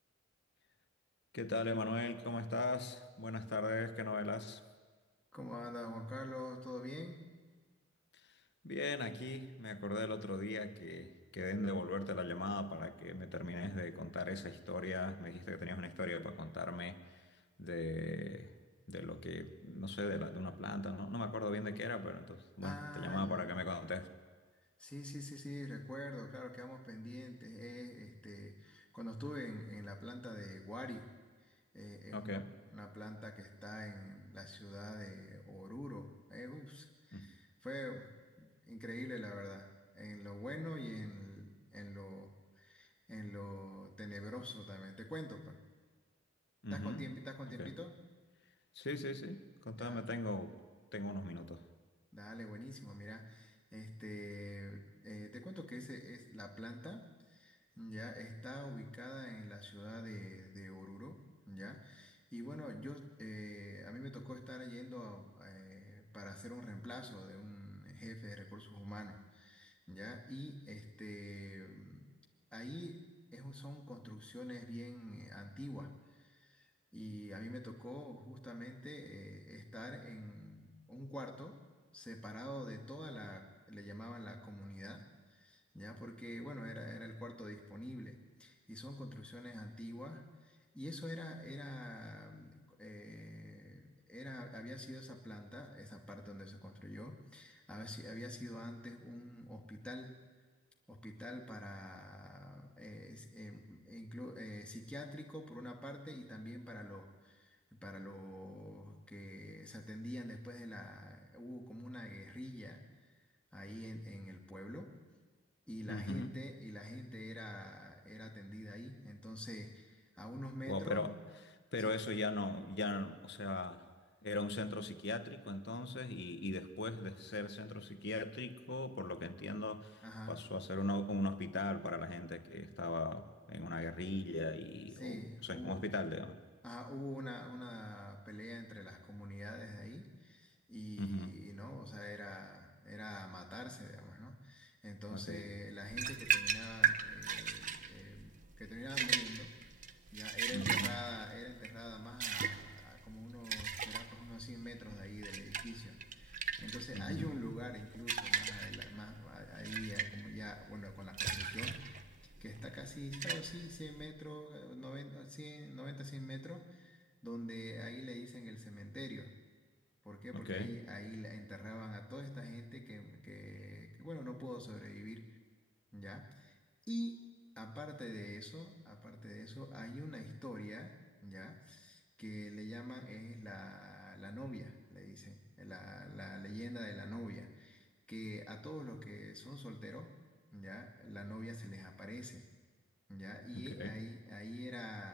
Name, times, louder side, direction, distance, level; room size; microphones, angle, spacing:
voice 1, 1.3-4.6 8.6-17.0 17.6-18.5 18.9-24.1 32.1-32.5 37.1-37.3 46.6-47.1 47.5-47.7 48.7-50.5 50.9-51.6 115.9-116.3 120.7-121.2 121.7-123.9 124.2-136.4 141.0-141.3 145.1-145.4 150.5-150.9 156.9-157.3 170.3-170.8 193.5-193.9, left 2 dB, 55° left, 1.6 m, -39 dB
voice 2, 5.3-7.3 22.6-23.6 24.8-31.1 31.4-32.4 32.7-45.6 46.7-48.0 49.7-50.0 52.1-72.1 72.5-81.6 81.9-100.2 100.9-112.9 113.5-115.0 115.7-121.1 121.8-122.0 130.0-130.4 135.0-135.8 136.6-162.0 162.4-169.3 170.0-175.4 175.9-176.6 176.9-190.2 190.5-192.4 193.1-195.1, left 1 dB, 5° left, 2.4 m, -47 dB
sound 1, 145.9-164.1, right 7 dB, 40° right, 1.2 m, -38 dB
23.5 x 22.5 x 9.5 m
head